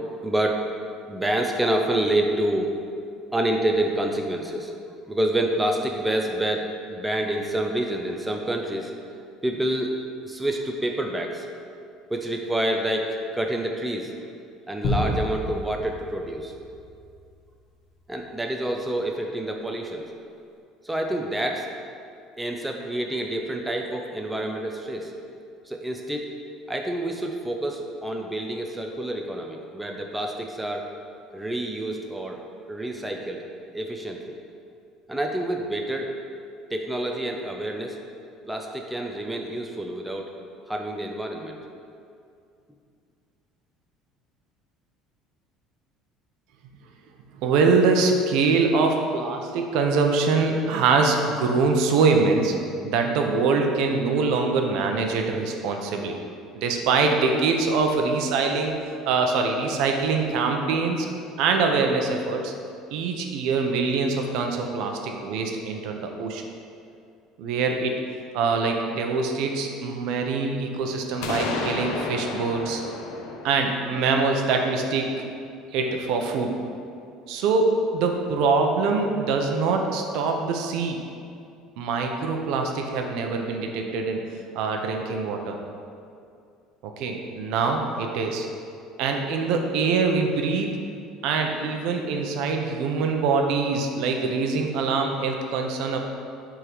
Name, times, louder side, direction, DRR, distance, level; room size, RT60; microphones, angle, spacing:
voice 1, 0.1-0.7 1.1-2.7 3.3-4.7 5.1-8.9 9.4-9.9 10.2-11.5 12.1-14.1 14.7-16.5 18.1-20.1 20.8-21.7 22.4-25.1 25.7-26.3 26.7-30.9 31.3-32.4 32.7-33.4 33.7-34.2 35.1-36.1 36.7-38.0 38.5-40.3 40.7-41.6, right 1 dB, 5° right, 1 dB, 0.4 m, -27 dB
sound 1, 14.8-17.4, left 1 dB, 45° left, 1.4 m, -30 dB
voice 2, 47.3-52.6 52.8-56.2 56.5-58.7 59.1-61.1 61.4-62.5 62.9-66.4 67.4-67.9 68.3-72.8 73.4-75.1 75.7-76.6 77.3-81.0 81.8-84.2 84.5-85.6 86.8-88.5 89.0-90.7 91.2-96.0, right 4 dB, 65° right, 3 dB, 0.7 m, -24 dB
sound 2, 71.2-75.0, left 3 dB, 75° left, 0.8 m, -32 dB
8.1 x 3.8 x 4.7 m, 2.4 s
cardioid pair, 155°, 0 cm